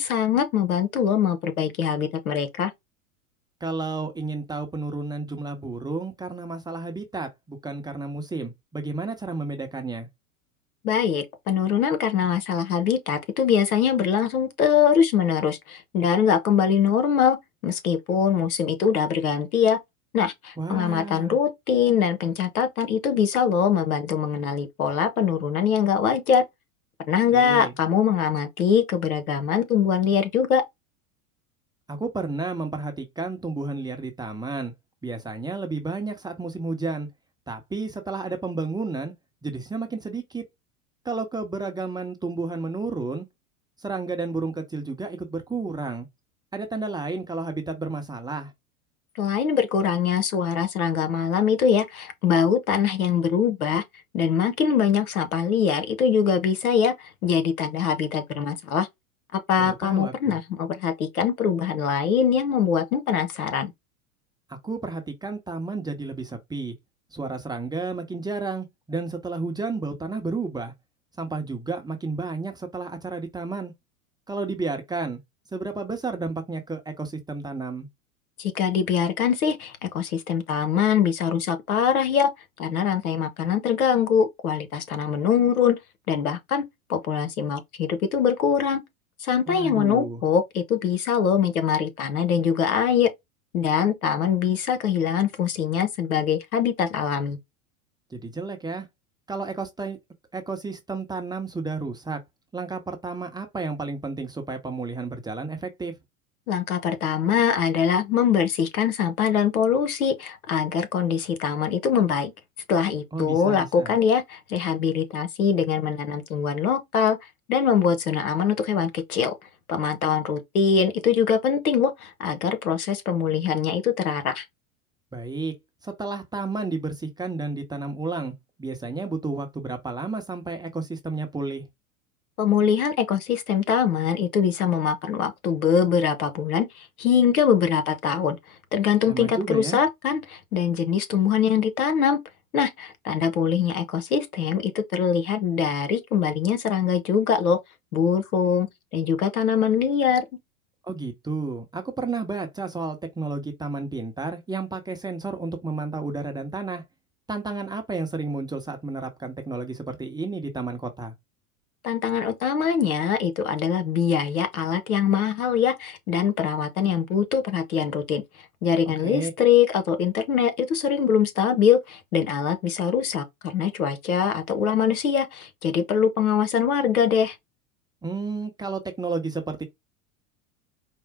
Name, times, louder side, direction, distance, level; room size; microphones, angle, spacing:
voice 1, 0.0-2.7 10.8-17.4 17.6-19.8 20.1-26.4 27.1-30.6 49.2-53.8 54.1-56.9 57.2-58.9 59.3-63.7 78.4-82.3 82.6-85.8 86.1-86.6 86.9-88.8 89.2-93.1 93.5-97.4 106.5-112.3 112.7-117.2 117.5-119.4 119.7-124.4 132.4-138.4 138.7-142.2 142.5-147.6 147.9-148.7 148.9-150.2 161.8-168.2 168.6-177.3, left 7 dB, 85° left, 1.0 m, -23 dB
voice 2, 3.6-10.1 20.6-21.4 27.3-27.7 31.9-34.7 35.0-37.1 37.5-39.1 39.4-40.4 41.0-43.3 43.8-46.1 46.5-48.5 59.6-60.4 64.5-66.7 67.1-70.7 71.2-73.7 74.3-75.2 75.5-77.9 89.5-90.2 98.1-98.9 99.3-100.0 100.3-102.2 102.5-105.9 113.1-113.9 125.1-125.5 125.8-131.7 139.0-139.8 150.8-156.8 157.3-161.1 169.0-169.3 178.0-179.6, right 3 dB, 10° right, 0.8 m, -31 dB
4.7 x 2.1 x 3.5 m
hypercardioid pair, 105°, 42 cm